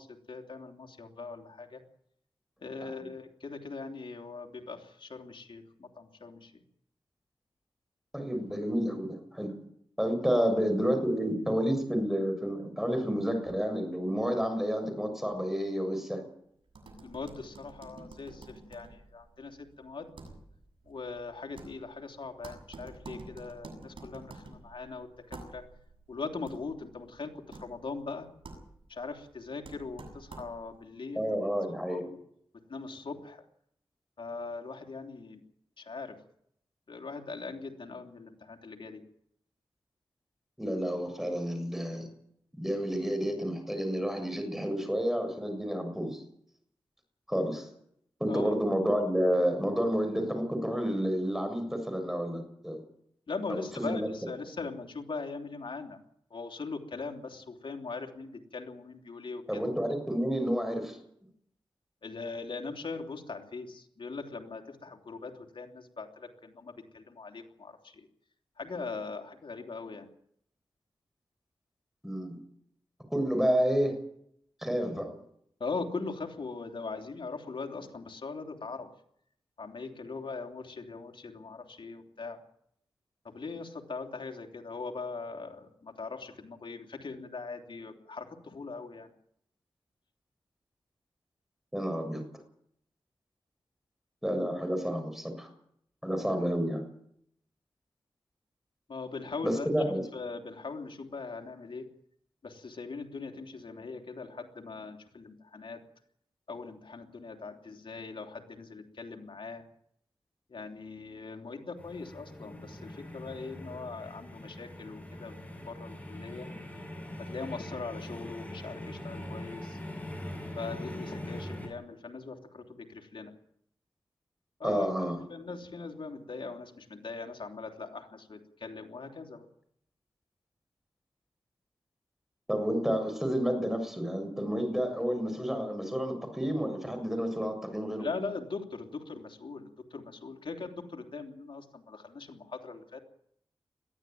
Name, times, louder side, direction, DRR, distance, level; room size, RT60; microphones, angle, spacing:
voice 1, 0.0-1.8 2.6-6.5 17.0-20.1 20.9-25.6 26.1-28.3 28.9-31.2 31.9-32.2 32.7-33.4 34.2-35.4 35.8-36.1 36.9-39.0 48.3-48.5 53.3-56.0 56.3-59.7 62.0-68.1 68.6-70.1 75.6-78.9 79.6-82.4 83.2-89.1 98.9-99.7 100.1-101.9 102.4-105.8 106.5-109.6 110.5-115.4 115.6-116.5 117.2-119.8 120.5-123.3 124.6-124.8 125.3-129.5 138.0-143.0, left 4 dB, 65° left, 4 dB, 3.2 m, -41 dB
voice 2, 8.1-9.5 10.0-16.2 31.1-32.0 40.6-42.1 42.5-46.2 47.3-47.7 48.2-52.8 53.5-54.1 59.5-61.0 72.0-72.4 73.1-74.0 74.6-75.2 91.7-92.2 94.2-95.5 96.0-96.9 99.4-100.0 124.6-125.2 132.5-138.1, equal, 5° right, 6 dB, 7.2 m, -30 dB
sound 1, 16.7-30.8, right 2 dB, 75° right, 7.2 m, -50 dB
sound 2, 111.8-121.7, left 1 dB, 15° left, 8.0 m, -42 dB
21.5 x 14.5 x 9.3 m, 0.71 s
cardioid pair, 55°, 9 cm